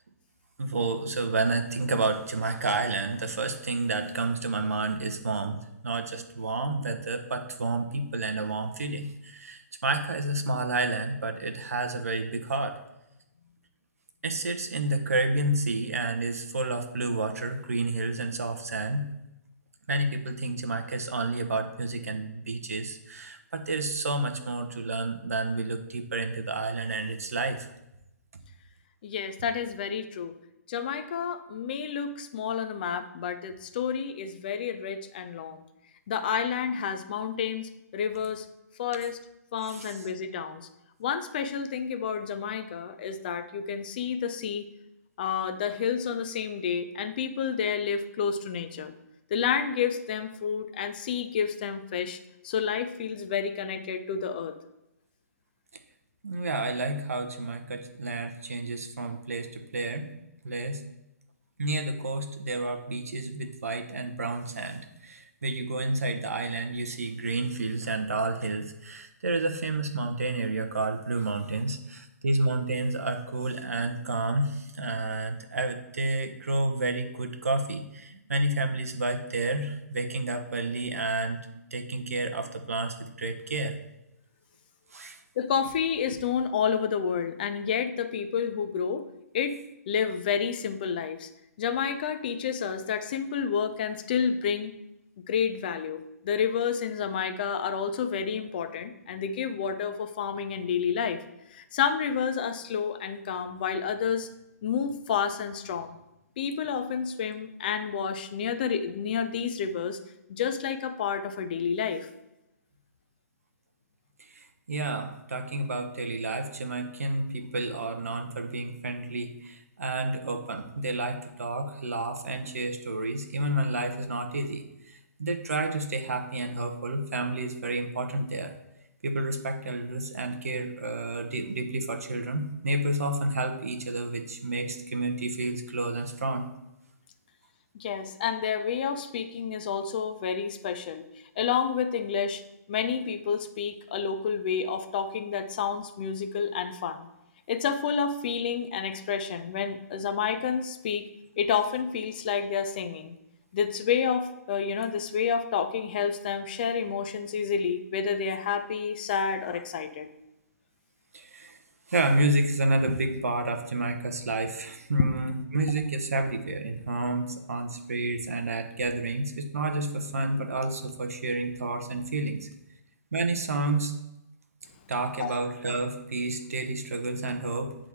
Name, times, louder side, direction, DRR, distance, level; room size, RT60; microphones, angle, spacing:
voice 1, 0.6-5.6 5.8-12.7 14.2-19.1 19.9-27.7 39.6-40.1 56.2-60.1 60.4-60.8 61.6-81.4 81.7-83.7 84.9-85.2 114.3-128.5 129.0-136.4 161.1-161.6 161.9-172.5 173.1-174.0 174.9-177.8, right 2 dB, 60° right, 6 dB, 1.0 m, -30 dB
voice 2, 29.0-30.3 30.7-35.6 36.1-38.5 38.8-39.2 39.5-40.7 41.0-44.6 45.2-48.9 49.3-52.2 52.4-54.6 85.4-89.0 89.3-89.6 89.9-91.3 91.6-94.7 95.3-101.2 101.5-104.3 104.6-106.0 106.4-110.0 110.3-112.1 137.7-141.0 141.4-142.4 142.7-147.1 147.5-151.1 151.4-153.2 153.5-160.1 175.2-175.3, left 7 dB, 35° left, 10 dB, 0.6 m, -29 dB
9.2 x 3.8 x 4.7 m, 0.89 s
figure-of-eight pair, 130°, 9 cm